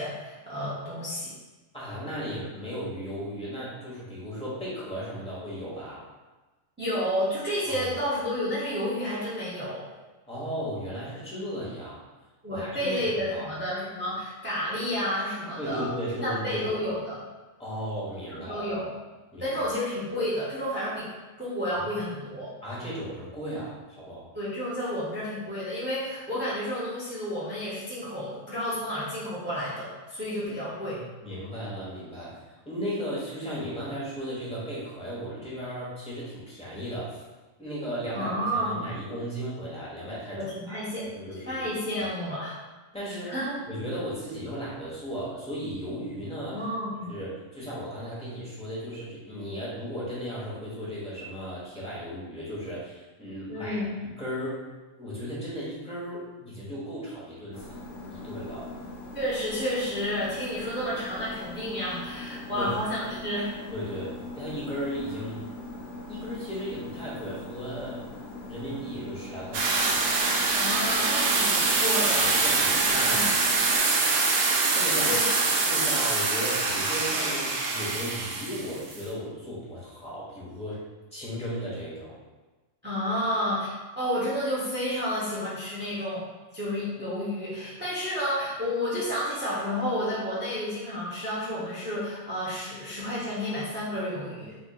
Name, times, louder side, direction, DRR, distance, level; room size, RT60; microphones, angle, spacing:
voice 1, 0.0-1.3 6.8-9.9 12.4-15.9 16.2-17.2 18.3-18.9 19.4-21.1 21.4-22.5 24.3-31.0 38.1-38.8 40.3-41.1 41.4-42.5 43.3-43.7 46.5-47.1 53.5-54.0 59.1-63.5 70.6-72.3 73.1-73.4 75.0-75.3 82.8-86.3 86.5-94.6, equal, 10° right, -9 dB, 0.6 m, -31 dB
voice 2, 1.7-6.0 7.7-7.9 10.3-12.0 12.5-13.5 15.6-16.8 17.6-18.7 19.3-19.6 21.8-21.9 22.6-24.3 30.6-32.4 32.6-37.2 37.6-40.8 41.1-41.6 42.0-42.1 42.9-43.3 43.7-46.6 47.1-53.7 54.2-54.6 55.0-57.6 58.1-58.7 62.5-62.7 63.7-65.4 66.1-68.0 68.5-70.0 72.2-73.3 74.6-75.2 75.5-80.8 81.1-82.1, equal, 5° left, -8 dB, 1.1 m, -36 dB
sound 1, 57.5-73.8, left 2 dB, 85° left, 1.0 m, -41 dB
sound 2, 69.5-79.0, right 3 dB, 80° right, 1.0 m, -24 dB
4.2 x 3.1 x 2.4 m, 1.2 s
omnidirectional pair, 1.4 m